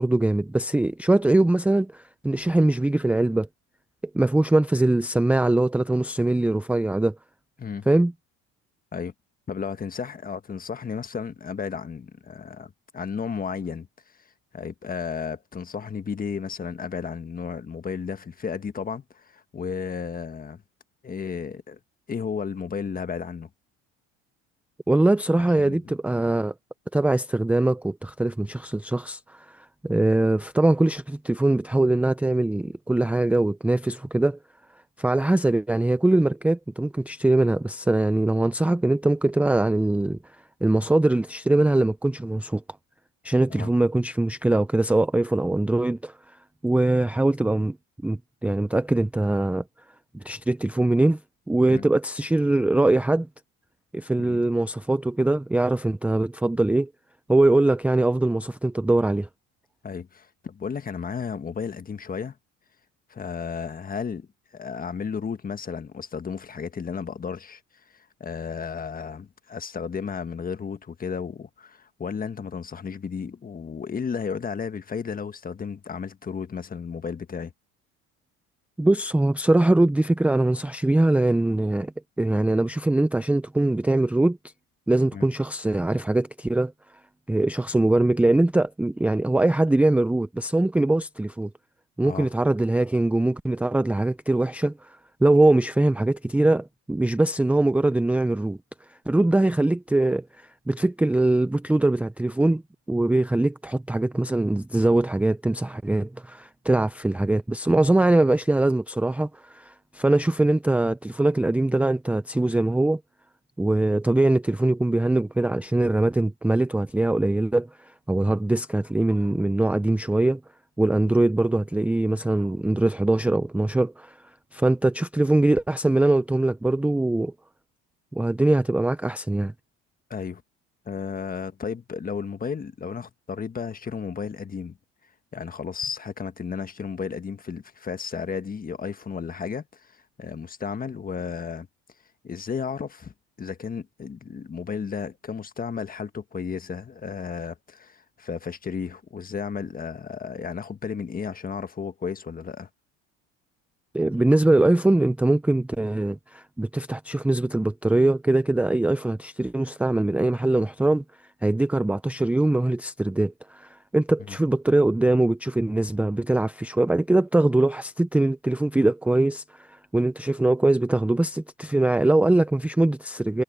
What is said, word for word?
برضه جامد، بس شويه عيوب مثلا ان الشاحن مش بيجي في العلبه، ما فيهوش منفذ السماعه اللي هو ثلاثة ونص مللي رفيع ده، امم. فاهم؟ ايوه. طب لو هتنصح أو هتنصحني مثلا ابعد عن آه، عن نوع معين، هيبقى بتنصحني بيه ليه؟ مثلا ابعد عن نوع الموبايل ده في الفئة دي طبعا، و ايه إيه هو الموبايل اللي هبعد عنه؟ والله بصراحه هي دي بتبقى تبع استخدامك وبتختلف من شخص لشخص. آه، فطبعا كل شركات التليفون بتحاول انها تعمل كل حاجه وتنافس وكده، فعلى حسب يعني. هي كل الماركات انت ممكن تشتري منها، بس أنا يعني لو هنصحك ان انت ممكن تبعد عن ال- المصادر اللي تشتري منها اللي ما تكونش موثوقة، عشان اه. التليفون ما يكونش فيه مشكلة او كده، سواء ايفون او اندرويد. وحاول تبقى م... م- يعني متأكد انت بتشتري التليفون منين، مم. وتبقى تستشير رأي حد في مم. المواصفات وكده، يعرف انت بتفضل ايه، هو يقول لك يعني افضل مواصفات انت تدور عليها. ايوه. طب بقول لك انا معايا موبايل قديم شوية، فهل اعمل له روت مثلا واستخدمه في الحاجات اللي انا بقدرش آه، استخدمها من غير روت وكده و... ولا انت ما تنصحنيش بدي؟ وايه اللي هيعود عليا بالفايدة لو استخدمت عملت روت مثلا الموبايل بتاعي؟ بص، هو بصراحة الروت دي فكرة أنا منصحش بيها، لأن يعني أنا بشوف إن أنت عشان تكون بتعمل روت لازم مم. تكون شخص عارف حاجات كتيرة، إيه، شخص مبرمج. لأن أنت يعني هو أي حد بيعمل روت، بس هو ممكن يبوظ التليفون، وممكن اه. يتعرض للهاكينج، وممكن يتعرض لحاجات كتير وحشة لو هو مش فاهم حاجات كتيرة. مش بس إن هو مجرد إنه يعمل روت، الروت ده هيخليك ت... بتفك البوت لودر بتاع التليفون، وبيخليك تحط حاجات مثلا، تزود حاجات، تمسح حاجات، تلعب في الحاجات، بس معظمها يعني ما بقاش ليها لازمة بصراحة. فانا اشوف ان انت تليفونك القديم ده لا، انت هتسيبه زي ما هو. وطبيعي ان التليفون يكون بيهنج وكده علشان الرامات اتملت وهتلاقيها قليله، او الهارد ديسك هتلاقيه من من نوع قديم شويه. والاندرويد برضو هتلاقيه مثلا اندرويد حداشر او اتناشر. فانت تشوف تليفون جديد احسن من اللي انا قلتهم لك برضو، والدنيا هتبقى معاك احسن يعني. ايوه. آه طيب لو الموبايل، لو انا اضطريت بقى اشتري موبايل قديم، يعني خلاص حكمت ان انا اشتري موبايل قديم في ال- في الفئة السعرية دي، يا ايفون ولا حاجة آه مستعمل، وازاي اعرف اذا كان الموبايل ده كمستعمل حالته كويسة آه ف- فاشتريه؟ وازاي اعمل آه يعني اخد بالي من ايه عشان اعرف هو كويس ولا لا؟ بالنسبة للايفون انت ممكن ت... بتفتح تشوف نسبة البطارية. كده كده اي ايفون هتشتريه مستعمل من اي محل محترم هيديك اربعتاشر يوم مهلة استرداد. انت مم. بتشوف البطارية قدامه، بتشوف النسبة، بتلعب فيه شوية، بعد كده بتاخده. لو حسيت ان التليفون في ايدك كويس، وان انت شايف ان هو كويس، بتاخده. بس بتتفق معاه، لو قال لك مفيش مدة استرجاع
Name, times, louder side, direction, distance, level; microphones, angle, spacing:
voice 1, 0.0-3.5 4.1-7.1 7.9-8.1 24.9-26.5 26.9-34.4 35.0-40.2 40.6-42.6 43.2-46.1 46.6-47.8 48.0-49.6 50.2-51.2 51.5-53.3 53.9-56.9 57.3-59.3 78.8-81.9 82.2-84.4 84.9-86.7 87.3-91.5 92.0-98.6 99.1-100.2 100.7-102.6 102.9-113.0 113.6-117.7 118.1-120.4 120.8-124.2 124.5-127.3 128.1-129.5 153.9-161.0 161.4-173.4, right 2 dB, 5° right, 0.6 m, -22 dB
voice 2, 9.5-13.9 14.2-14.3 14.5-20.6 21.0-21.8 22.1-23.5 25.6-25.8 43.5-43.7 51.6-51.9 54.2-54.4 59.8-62.4 63.1-67.6 67.9-77.5 85.1-85.3 92.0-92.3 130.1-130.4 130.8-134.7 135.3-141.7 142.2-152.7 164.2-164.4, left 6 dB, 25° left, 1.5 m, -33 dB
supercardioid pair, 95°, 34 cm